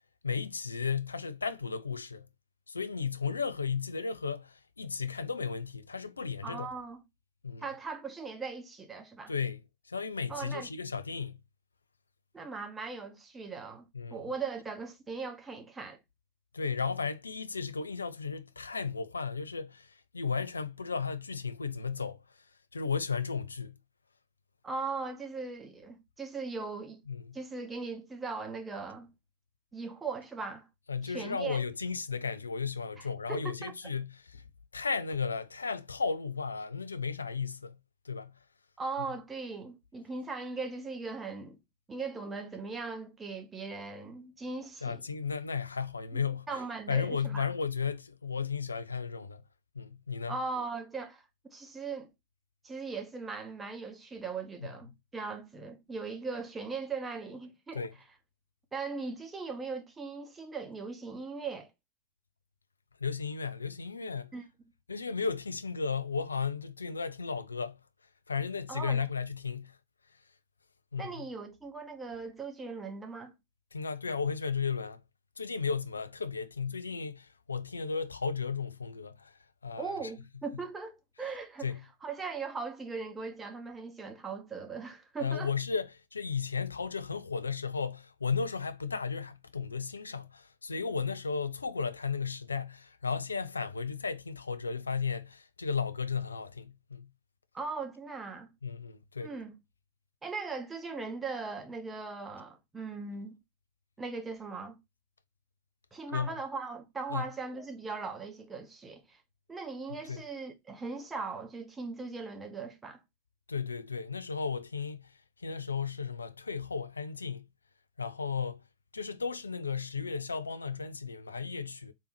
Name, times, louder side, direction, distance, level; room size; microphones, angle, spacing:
voice 1, 0.2-2.3 2.7-6.7 7.4-7.6 9.3-11.4 13.9-14.2 16.5-22.2 22.7-23.8 27.1-27.4 30.9-34.4 34.7-37.8 38.0-38.3 44.8-46.6 46.9-49.4 49.7-50.4 54.6-54.8 57.7-58.0 63.0-64.3 64.9-67.8 68.3-69.8 70.9-71.3 73.7-75.0 75.4-79.9 81.6-81.8 85.2-97.1 98.6-99.3 106.1-106.4 107.1-107.3 109.9-110.2 113.5-117.4 118.0-118.6 118.9-121.9, left 5 dB, 75° left, 0.3 m, -34 dB
voice 2, 6.4-7.0 7.6-9.3 10.3-10.7 12.3-13.8 14.1-16.0 24.6-27.0 27.3-29.1 29.7-30.7 31.0-31.6 33.0-33.7 38.8-41.6 41.9-45.0 46.1-46.2 46.5-47.5 50.3-52.1 52.6-57.8 58.7-61.7 64.3-64.4 68.7-69.0 71.0-73.3 79.8-81.7 82.0-85.5 97.5-98.5 99.2-99.6 100.2-103.4 104.0-104.8 105.9-109.2 109.5-113.0, right 4 dB, 15° right, 0.8 m, -39 dB
3.3 x 2.7 x 3.0 m
figure-of-eight pair, 90°, 0 cm